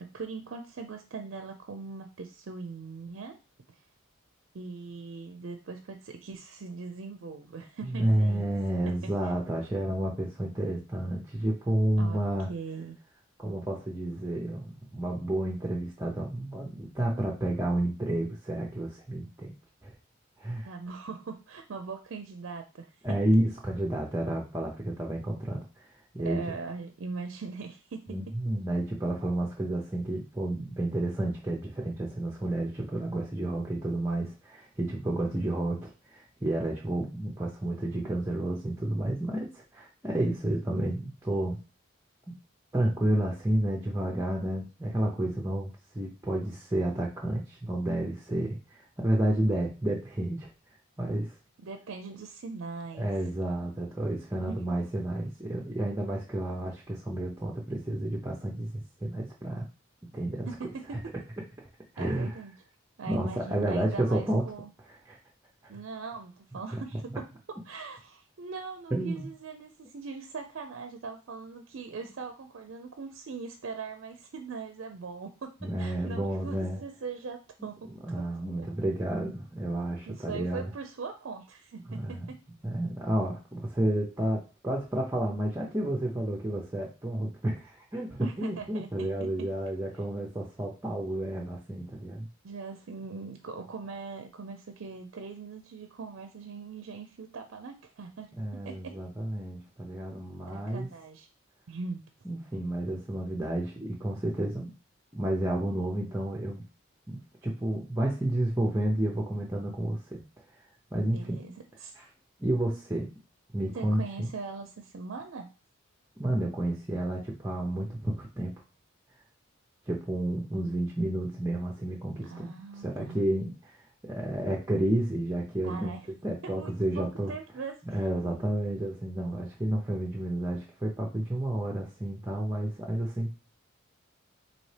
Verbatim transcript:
por enquanto você gosta dela como uma pessoinha e depois pode ser que isso se desenvolva. É, exato, acho ela uma pessoa interessante, tipo uma, okay. Como eu posso dizer, uma boa entrevistada, dá pra pegar um emprego, será que você me entende? Tá bom, uma boa candidata. É isso, candidata, era a palavra que eu tava encontrando. E aí, uh, imaginei. Daí, tipo, ela falou umas coisas assim que, pô, bem interessante, que é diferente assim nas mulheres, tipo, ela gosta de rock e tudo mais, e tipo, eu gosto de rock, e ela, tipo, gosta muito de Guns N' Roses e tudo mais, mas é isso, eu também tô tranquilo assim, né, devagar, né, é aquela coisa, não se pode ser atacante, não deve ser, na verdade, deve, depende, mas... Depende dos sinais. É, exato, eu tô esperando mais sinais. Eu, e ainda mais que eu acho que eu sou meio tonta, eu preciso de bastante sinais pra entender as coisas. É verdade. Ai, nossa, é verdade que eu sou tonto? Com... Não, não tô falando. Não, não quis dizer nesse sentido de sacanagem. Eu tava falando que eu estava concordando com sim, esperar mais sinais é bom. É, não bom, que você né? seja tonto. Ah, muito obrigado, eu acho. Isso tá aí ligado? Foi por sua conta. É, é, ó, você tá quase pra falar, mas já que você falou que você é tonto, tá ligado? Já, já começa a soltar o erro assim, tá ligado? Já assim, come, começa o quê? Três minutos de conversa, já, já enfia o tapa na cara. É, exatamente, tá ligado? Mas... Sacanagem. Enfim, mas essa novidade, e com certeza, mas é algo novo, então eu, tipo, vai se desenvolvendo e eu vou comentando com você. Mas enfim. Beleza. E você? Me você conte... conheceu ela essa semana? Mano, eu conheci ela, tipo, há muito pouco tempo. Tipo, um, uns vinte minutos mesmo, assim, me conquistou. Ah, será que é, é crise, já que eu tenho até poucos eu já tô... É, exatamente, assim, não, acho que não foi vinte minutos, acho que foi papo de uma hora, assim, e tal, mas ainda assim,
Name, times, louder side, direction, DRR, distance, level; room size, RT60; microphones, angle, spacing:
voice 1, 0.0-3.4 4.5-8.5 8.9-9.1 12.0-12.2 12.5-13.0 20.6-23.2 26.3-28.4 40.7-41.0 51.6-53.1 54.5-54.6 60.5-61.0 62.0-62.5 63.0-64.7 65.7-67.2 67.7-78.3 78.5-78.7 80.1-82.4 88.2-89.5 92.4-99.0 100.5-101.3 101.7-102.0 111.1-111.9 113.7-115.5 122.2-123.2 125.6-126.1 126.4-128.0, right 4 dB, 65° right, 6 dB, 0.4 m, -41 dB
voice 2, 7.8-12.5 13.4-19.5 19.8-19.9 20.4-20.7 23.0-25.9 26.1-26.4 28.1-41.6 42.3-42.4 42.7-50.5 51.0-51.3 53.0-59.7 60.1-60.5 61.9-62.4 63.0-64.5 65.1-65.2 66.7-66.8 67.1-67.2 68.9-69.3 75.6-76.8 77.9-80.7 81.9-82.3 82.6-92.3 98.3-100.9 102.3-104.7 105.1-106.6 107.1-110.2 110.9-111.4 112.0-112.1 112.4-113.1 113.5-114.3 116.2-118.6 119.9-122.5 122.8-127.3 127.8-133.3, right 1 dB, 15° right, -2 dB, 0.5 m, -31 dB
4.2 x 2.8 x 3.2 m, 0.32 s
head